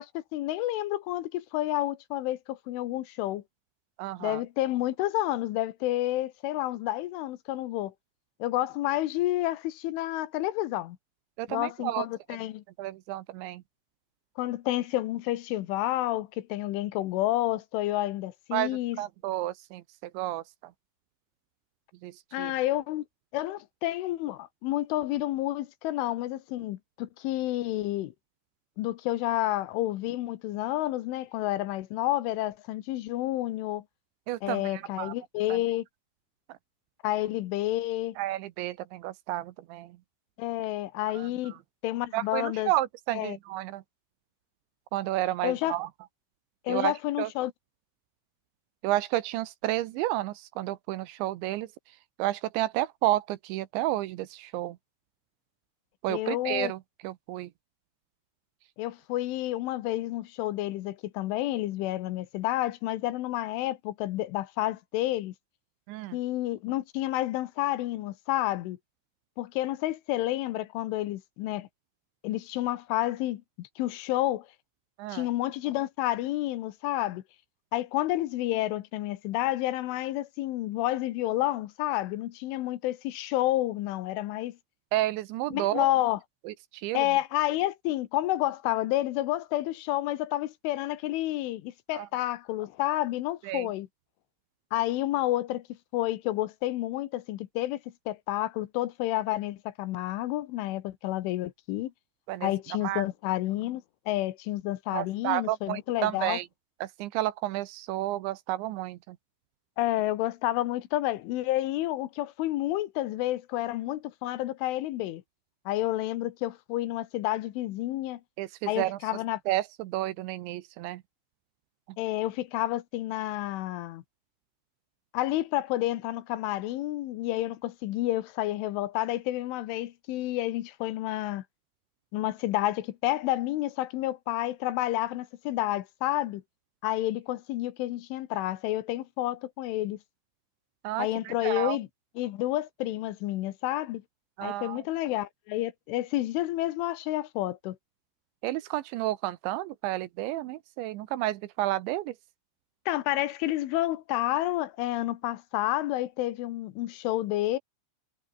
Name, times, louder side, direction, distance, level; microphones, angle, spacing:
voice 1, 0.0-3.4 4.2-7.9 8.4-11.0 11.5-12.6 14.4-19.0 22.3-23.1 23.3-28.1 28.8-33.8 34.4-35.9 37.0-38.2 40.4-41.5 41.8-42.7 43.2-43.4 45.4-45.8 46.7-47.5 56.1-56.7 58.8-65.4 66.1-68.8 69.4-71.7 72.2-74.5 75.1-77.2 77.7-84.6 85.5-86.2 87.0-93.9 94.7-95.7 95.9-97.8 98.1-101.9 102.4-106.4 109.8-115.2 115.7-118.2 118.7-119.4 122.0-124.0 125.1-131.4 132.1-136.4 136.8-140.0 141.0-141.9 142.2-144.0 144.4-147.8 152.9-157.6, left 15 dB, 80° left, 3.6 m, -30 dB
voice 2, 4.0-4.4 11.4-12.1 12.8-13.6 18.5-20.7 22.0-22.5 34.3-35.1 35.5-35.6 36.5-36.6 38.2-40.0 41.1-41.6 42.1-43.8 44.9-45.9 46.7-47.3 48.8-54.8 56.0-57.5 65.9-66.2 75.0-75.3 84.9-85.9 86.4-87.1 91.9-92.1 93.4-93.7 102.3-103.1 104.9-106.5 106.8-109.2 118.4-119.0 119.5-121.0 121.9-122.0 140.8-141.8 144.4-144.8 148.4-152.2, right 15 dB, 75° right, 3.0 m, -31 dB
omnidirectional pair, 5.7 m